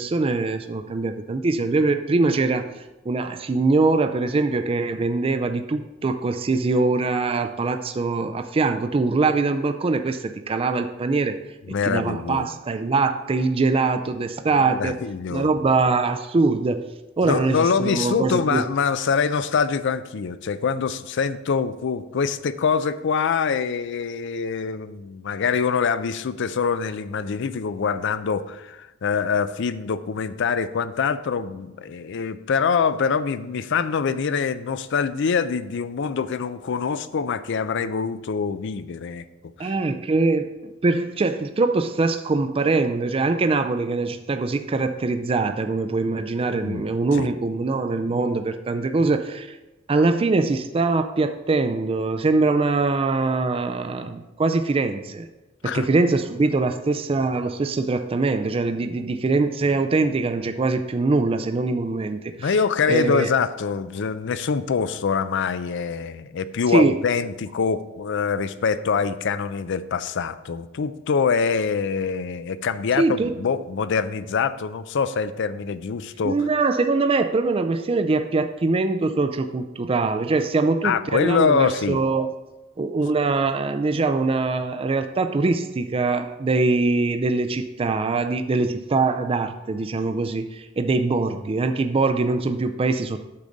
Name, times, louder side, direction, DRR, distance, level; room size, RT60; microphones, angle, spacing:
voice 1, 0.0-2.7 3.1-11.4 11.8-15.0 15.3-16.8 17.2-18.6 39.6-40.5 40.8-49.6 49.9-55.3 55.6-62.6 62.9-63.3 66.7-67.0 73.0-73.3 76.2-82.3 82.8-93.2, right 3 dB, 30° right, 8 dB, 0.4 m, -23 dB
voice 2, 11.7-12.5 14.6-15.5 17.2-39.2 39.6-39.7 46.6-46.8 47.2-47.3 55.6-55.9 62.4-76.3 80.8-82.0, left 5 dB, 65° left, 14 dB, 0.4 m, -24 dB
8.5 x 6.4 x 3.9 m, 1.0 s
head